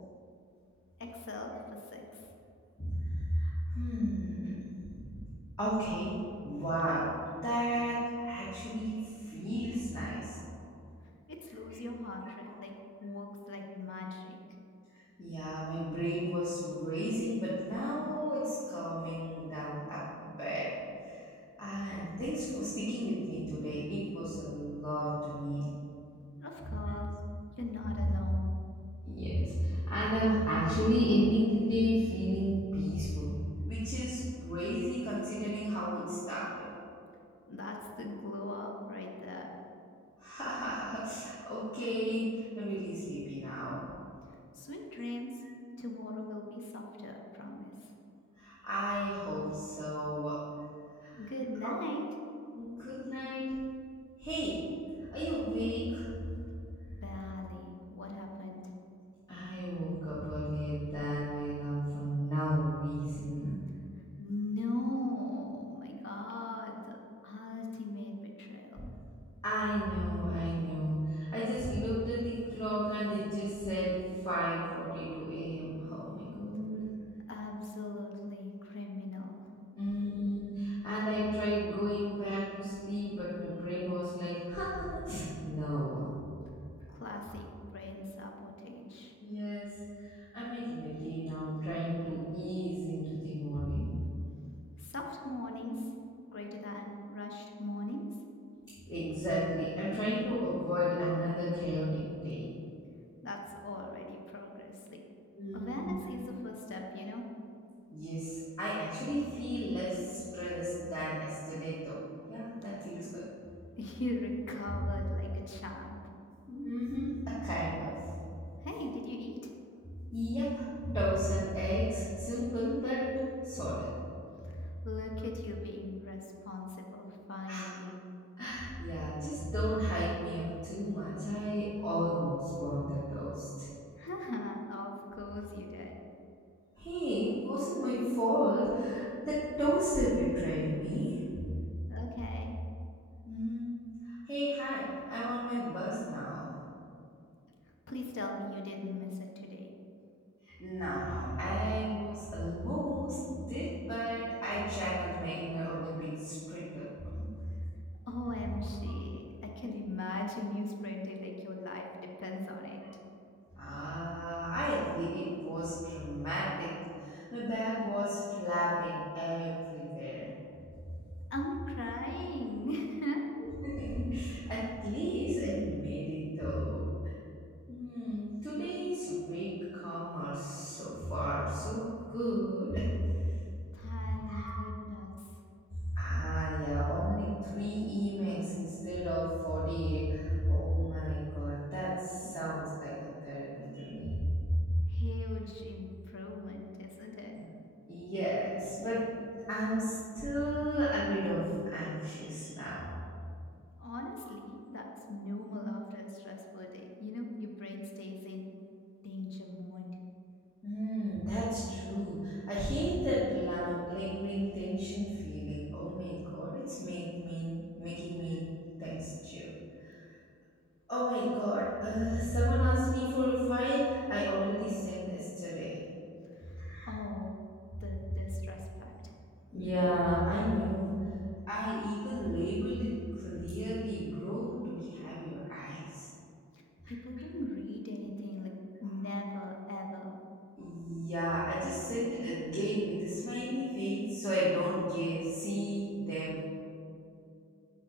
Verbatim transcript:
Excel physics. Hmm. Okay. Wow. That actually feels nice. It slows your heart rate, like works like magic. Yeah, my brain was racing, but now it's calming down a bit. And thanks for speaking with me today. It was a lot to me. Of course, you're not alone. Yes, and I'm actually ending the day feeling peaceful, which is crazy considering how it started. That's the glow up right there. Okay, I'm really sleepy now. Sweet dreams. Tomorrow will be softer, promise. I hope so. Good Oh, night. good night. Hey, are you awake? Barely. What happened? I woke up earlier than my alarm for no reason. No, my God, the ultimate betrayal. I know, I know. I just looked at the clock and it just said five forty-two a m. Oh my god. Absolutely criminal. Mm, and I tried going back to sleep, but my brain was like, no. Classic brain sabotage. Yes, I'm making a tea now, trying to ease into the morning. Soft mornings greater than rushed mornings. Exactly. I'm trying to avoid another chaotic day. That's already progress. Like, awareness is the first step, you know? Yes, I actually feel less stressed than yesterday, though. Yeah, that feels good. You recovered like a champ. Mm-hmm, a kind of. Hey, did you eat? Yep, toast and eggs, simple but solid. Look at you being responsible finally. Yeah, just don't hype me up too much. I almost burned the toast. Of course you did. Hey, it wasn't my fault. The toaster betrayed me. Okay. Mm. Hey, hi, I'm on my bus now. Please tell me you didn't miss it today. No, no, I was almost did, but I channeled my inner Olympic sprinter. Mm. O M G, I can imagine you sprinting like your life depends on it. Ah, I agree, it was dramatic. My bag was flapping everywhere. I'm crying. At least I made it though. Hmm, today is way calmer so far, so good. Thank goodness. Ah, yeah, only three emails instead of forty-eight. Oh my god, that sounds like a therapy to me. Huge improvement, isn't it? Yes, but I'm still a bit of anxious now. Honestly, that's normal after a stressful day. You know, your brain stays in danger mode. Hmm, that's true. I hate that la- lingering tension feeling. Oh my god, it's make me making me tense too. Oh my god, uh, someone asked me for a file I already sent yesterday. Oh, the disrespect. Yeah, I know. I even labeled it clearly, bro. Do we have your eyes? People don't read anything, like, never, ever. Yeah, I just sent it again with a smiley face so I don't get see them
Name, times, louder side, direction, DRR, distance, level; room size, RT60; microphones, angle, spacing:
voice 1, 1.0-2.3 11.0-12.7 13.0-14.6 26.4-27.2 27.6-28.5 37.5-39.6 44.5-45.3 45.8-47.9 51.1-52.0 57.0-58.7 64.2-67.0 67.2-69.0 77.3-79.5 86.9-89.1 94.8-95.9 96.3-98.0 103.2-105.0 105.5-107.2 113.8-116.0 118.6-119.5 124.4-128.0 134.0-136.0 141.9-142.5 147.6-149.7 158.1-161.9 162.2-162.8 171.3-173.3 183.7-185.1 192.2-192.3 194.9-197.4 203.8-208.5 209.0-210.0 217.9-218.0 226.3-226.6 226.9-227.3 227.8-229.2 236.5-238.5 238.8-240.1, left 2 dB, 55° left, 3 dB, 0.6 m, -40 dB
voice 2, 2.8-5.2 5.6-6.1 6.4-7.1 7.4-10.5 14.9-20.0 20.4-20.7 21.0-21.3 21.6-25.6 26.6-26.7 27.9-28.0 29.1-33.4 33.6-36.6 40.2-43.8 48.4-50.4 51.0-51.2 51.6-51.7 52.5-53.4 54.2-54.6 55.1-56.1 59.3-63.5 69.4-76.8 79.8-86.0 89.2-89.7 90.0-93.9 98.9-102.5 105.4-105.9 107.9-112.0 112.3-113.2 116.5-117.9 120.1-123.1 123.4-123.9 127.5-127.7 128.4-133.7 136.8-141.2 143.3-143.7 144.0-146.5 150.5-156.8 157.2-157.3 163.6-166.7 167.0-170.3 173.6-177.1 177.7-183.4 184.3-184.7 185.9-194.2 194.6-194.7 197.9-199.0 199.5-202.8 210.6-218.4 218.8-219.5 219.8-220.2 220.9-225.8 226.6-226.9 229.5-231.1 231.5-236.1 236.8-236.9 240.6-246.4, equal, 20° left, -9 dB, 1.1 m, -34 dB
4.9 x 4.4 x 5.3 m, 2.5 s
head